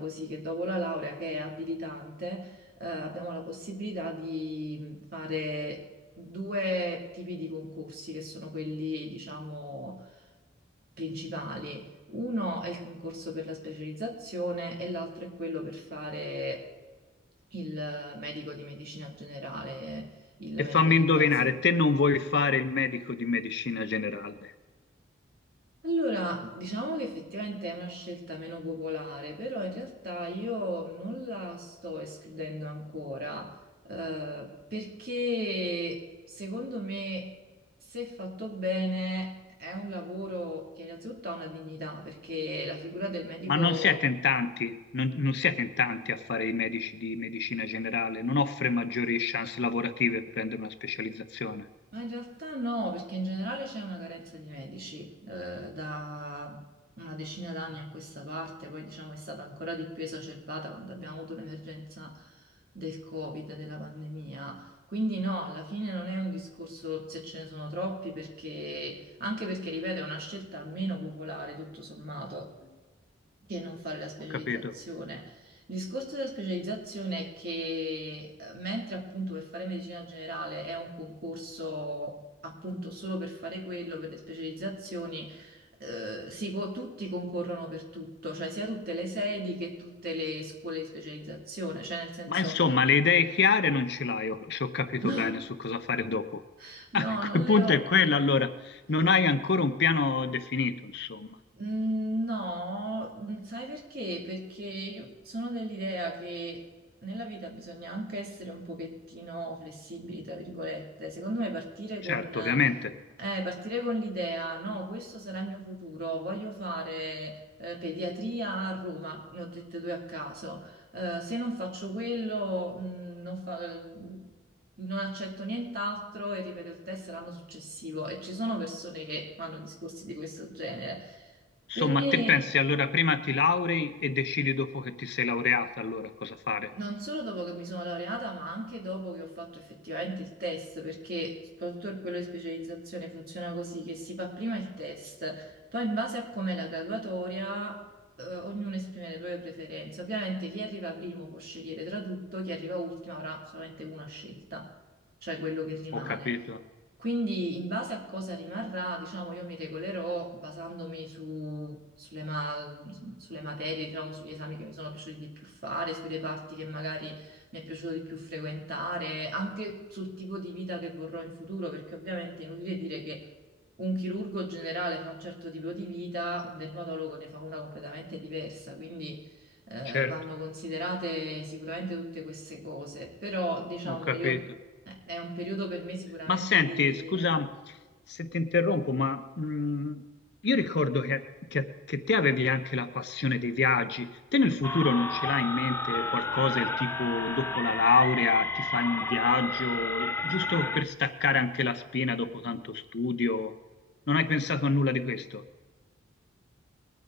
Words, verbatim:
così che dopo la laurea, che è abilitante, eh, abbiamo la possibilità di fare due tipi di concorsi che sono quelli, diciamo, principali. Uno è il concorso per la specializzazione e l'altro è quello per fare il medico di medicina generale. Il e fammi indovinare, te non vuoi fare il medico di medicina generale? Allora, diciamo che effettivamente è una scelta meno popolare, però in realtà io non la sto escludendo ancora, eh, perché secondo me, se fatto bene, è un lavoro che innanzitutto ha una dignità, perché la figura del medico... Ma non siete in tanti, non, non siete in tanti a fare i medici di medicina generale, non offre maggiori chance lavorative per prendere una specializzazione? Ma in realtà no, perché in generale c'è una carenza di medici, eh, da una decina d'anni a questa parte, poi diciamo è stata ancora di più esacerbata quando abbiamo avuto l'emergenza del Covid, della pandemia. Quindi no, alla fine non è un discorso se ce ne sono troppi, perché anche perché, ripeto, è una scelta meno popolare tutto sommato che non fare la specializzazione. Il discorso della specializzazione è che mentre appunto per fare medicina generale è un concorso appunto solo per fare quello, per le specializzazioni, eh, si può, tutti concorrono per tutto, cioè sia tutte le sedi che tutte le scuole di specializzazione. Cioè nel senso... Ma insomma le idee chiare non ce l'hai, se ho capito bene su cosa fare dopo. No, il punto è quello, allora, non hai ancora un piano definito, insomma. No, sai perché? Perché io sono dell'idea che nella vita bisogna anche essere un pochettino flessibili, tra virgolette. Secondo me partire certo, con, ovviamente. Eh, partire con l'idea, no, questo sarà il mio futuro, voglio fare eh, pediatria a Roma, ne ho dette due a caso, eh, se non faccio quello mh, non, fa, non accetto nient'altro e ripeto il test l'anno successivo, e ci sono persone che fanno discorsi di questo genere. Insomma, te pensi allora prima ti laurei e decidi dopo che ti sei laureata allora cosa fare? Non solo dopo che mi sono laureata, ma anche dopo che ho fatto effettivamente il test, perché soprattutto per quello di specializzazione funziona così, che si fa prima il test, poi in base a com'è la graduatoria eh, ognuno esprime le proprie preferenze. Ovviamente chi arriva primo può scegliere tra tutto, chi arriva ultimo avrà solamente una scelta, cioè quello che rimane. Ho capito. Quindi in base a cosa rimarrà, diciamo, io mi regolerò basandomi su, sulle, ma, sulle materie, diciamo, sugli esami che mi sono piaciuti di più fare, sui reparti che magari mi è piaciuto di più frequentare, anche sul tipo di vita che vorrò in futuro, perché ovviamente è inutile dire che un chirurgo generale fa un certo tipo di vita, un dermatologo ne fa una completamente diversa, quindi eh, certo. vanno considerate sicuramente tutte queste cose, però diciamo che io, è un periodo per me sicuramente... Ma senti, scusa se ti interrompo, ma mh, io ricordo che, che, che te avevi anche la passione dei viaggi. Te nel futuro non ce l'hai in mente qualcosa del tipo dopo la laurea ti fai un viaggio, giusto per staccare anche la spina dopo tanto studio? Non hai pensato a nulla di questo?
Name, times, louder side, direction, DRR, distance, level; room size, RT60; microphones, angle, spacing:
voice 1, 0.0-5.8 6.2-10.1 11.0-16.6 17.5-20.1 20.4-21.5 25.8-33.6 33.8-37.3 37.9-44.0 51.9-56.6 57.0-62.3 62.7-72.5 73.5-82.2 82.4-92.6 95.0-95.3 96.6-97.8 101.5-106.6 107.0-112.6 113.2-124.3 124.8-131.3 131.7-132.4 136.7-147.8 148.2-154.7 155.2-156.4 157.0-173.3 173.8-179.2 179.7-184.4 184.9-187.3, equal, 55° right, 1 dB, 2.4 m, -36 dB
voice 2, 20.6-24.5 43.5-51.6 74.3-74.7 92.3-95.4 95.6-96.4 96.9-101.4 112.0-113.0 131.7-136.7 155.9-156.6 179.9-180.2 183.9-184.4 186.3-187.8 188.1-190.0 190.4-203.5 204.1-205.4, left 4 dB, 60° left, 12 dB, 0.7 m, -27 dB
sound 1, 194.6-200.8, left 3 dB, 15° left, 0.3 m, -32 dB
20.5 x 9.2 x 3.8 m, 1.4 s
head